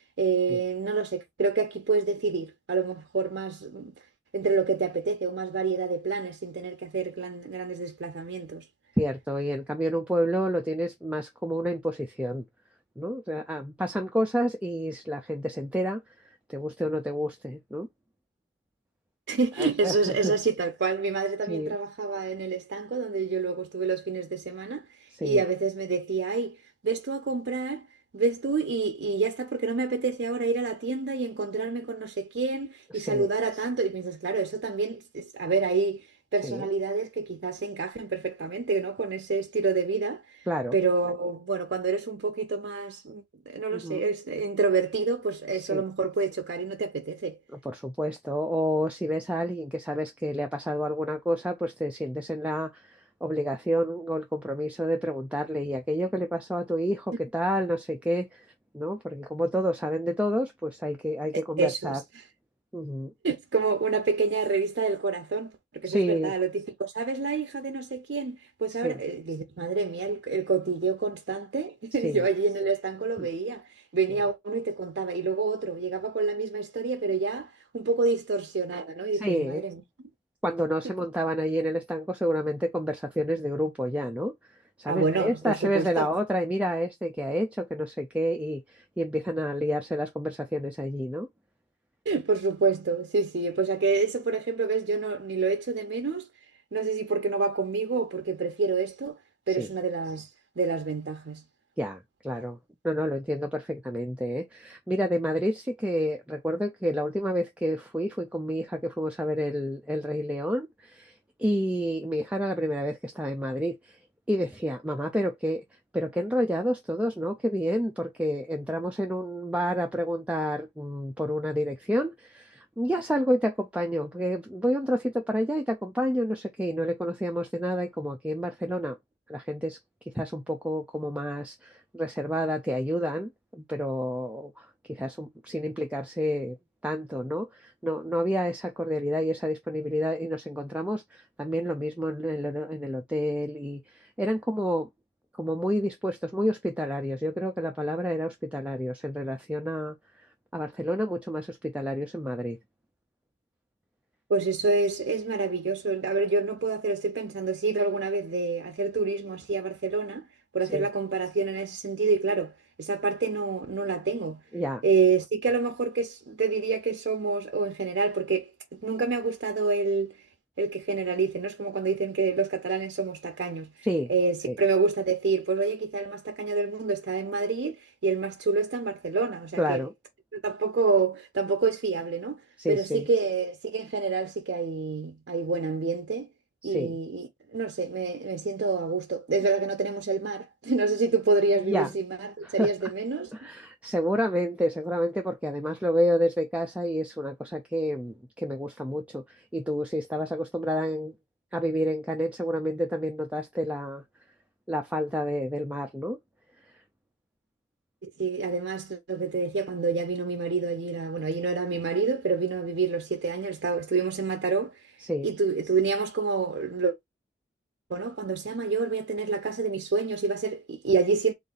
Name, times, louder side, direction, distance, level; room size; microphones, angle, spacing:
voice 1, 0.2-3.9 4.3-8.7 19.3-26.6 26.8-27.9 28.1-40.5 40.7-47.4 61.6-62.0 63.2-79.8 84.9-86.1 92.1-96.3 96.7-99.2 99.5-100.3 100.6-101.4 154.3-160.3 160.5-164.4 164.8-170.2 170.6-179.8 180.3-182.4 182.7-186.3 186.6-193.3 208.0-217.0 217.9-221.3, right 4 dB, 65° right, 0.5 m, -28 dB
voice 2, 9.0-12.4 13.0-16.1 16.5-17.9 19.6-20.4 21.5-21.7 25.1-25.4 32.9-33.3 36.4-36.7 40.5-40.8 43.7-44.1 45.5-45.8 47.6-58.5 58.7-62.0 62.7-63.1 65.8-66.3 68.8-69.0 72.0-72.2 73.2-73.3 79.1-79.6 80.4-91.3 99.5-99.7 101.8-102.6 102.8-111.1 111.4-114.0 114.3-115.6 115.9-129.0 129.3-129.8 130.0-136.6 136.8-144.9 145.4-152.6 160.7-160.9 164.5-164.8 173.8-174.1 174.5-174.6 179.6-179.9 182.6-183.1 186.6-187.0 191.6-191.9 192.4-192.7 193.3-201.1 201.5-204.0 204.7-206.2 215.1-215.3, equal, 5° right, 0.3 m, -29 dB
3.7 x 2.4 x 3.9 m
head